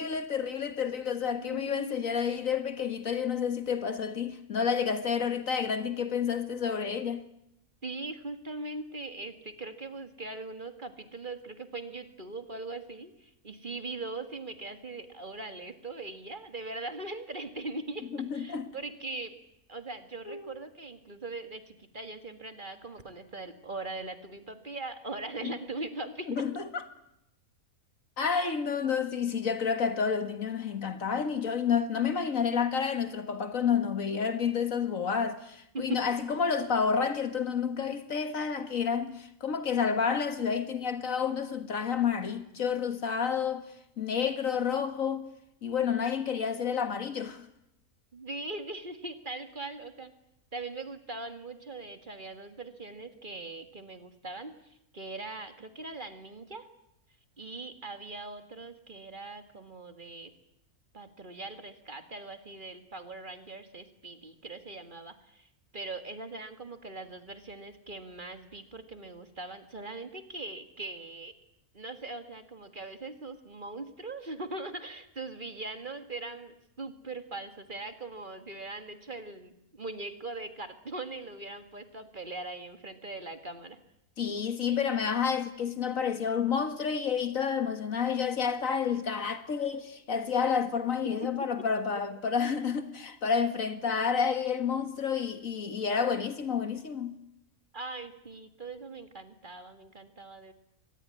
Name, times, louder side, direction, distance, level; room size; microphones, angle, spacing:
voice 1, 0.0-7.2 18.2-18.7 20.3-20.5 25.4-25.6 26.3-26.8 28.2-43.6 44.0-45.2 45.6-47.5 84.2-97.2, left 6 dB, 65° left, 2.0 m, -30 dB
voice 2, 1.3-2.0 7.8-19.3 19.7-26.5 28.3-28.6 35.7-36.0 48.1-50.1 50.5-56.7 57.4-60.3 60.9-71.3 71.7-83.8 91.0-91.2 91.6-91.7 97.7-100.5, right 2 dB, 35° right, 1.8 m, -41 dB
24.5 x 19.5 x 9.7 m
omnidirectional pair, 1.5 m